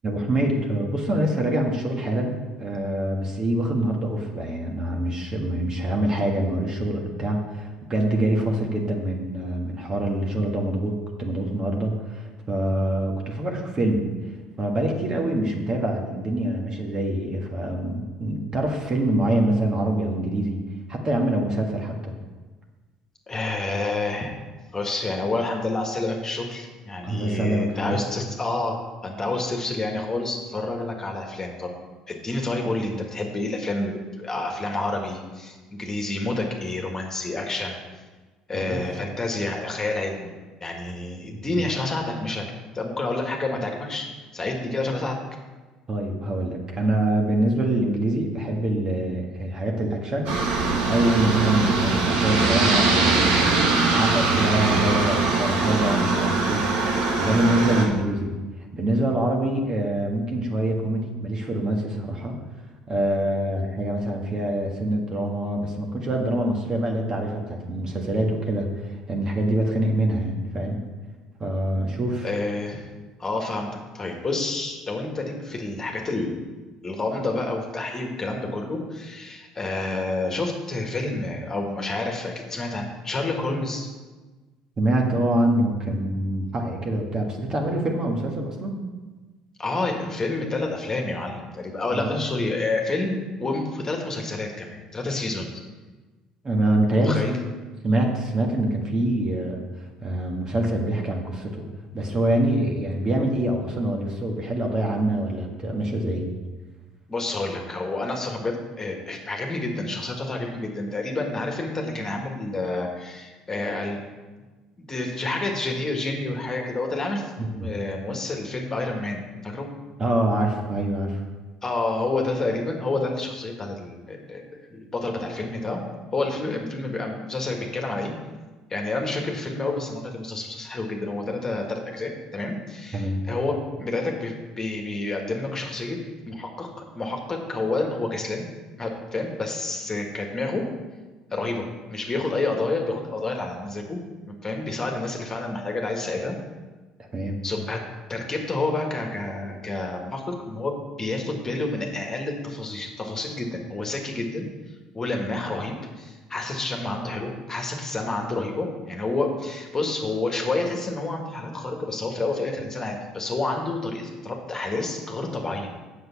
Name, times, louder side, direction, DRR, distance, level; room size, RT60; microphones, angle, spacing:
voice 1, 0.0-14.1 14.6-20.6 20.9-22.1 27.0-28.0 38.5-38.8 41.3-41.6 45.9-53.5 53.8-56.7 57.2-58.3 58.7-62.4 62.9-70.8 71.4-72.3 84.8-88.8 91.9-92.2 96.4-97.4 97.8-99.6 100.0-101.7 101.9-106.3 117.4-117.7 120.0-121.2 132.9-133.2 147.0-147.4, right 1 dB, 35° right, 1 dB, 1.6 m, -25 dB
voice 2, 23.3-24.4 24.7-31.7 32.1-37.8 38.5-42.5 42.7-44.1 44.3-45.2 72.2-72.9 73.2-73.7 73.9-76.4 76.8-83.9 89.6-95.5 97.0-97.3 107.1-114.0 114.9-119.7 121.6-124.4 124.7-125.8 126.1-128.1 128.7-136.0 136.3-138.4 138.8-140.7 141.3-144.0 144.3-146.4 147.4-147.8 148.1-154.5 154.9-165.7, left 2 dB, 25° left, 1 dB, 1.7 m, -29 dB
Aircraft, 50.3-57.8, right 3 dB, 80° right, 1.7 m, -22 dB
7.8 x 6.7 x 5.9 m, 1.3 s
supercardioid pair, 85°, 2 cm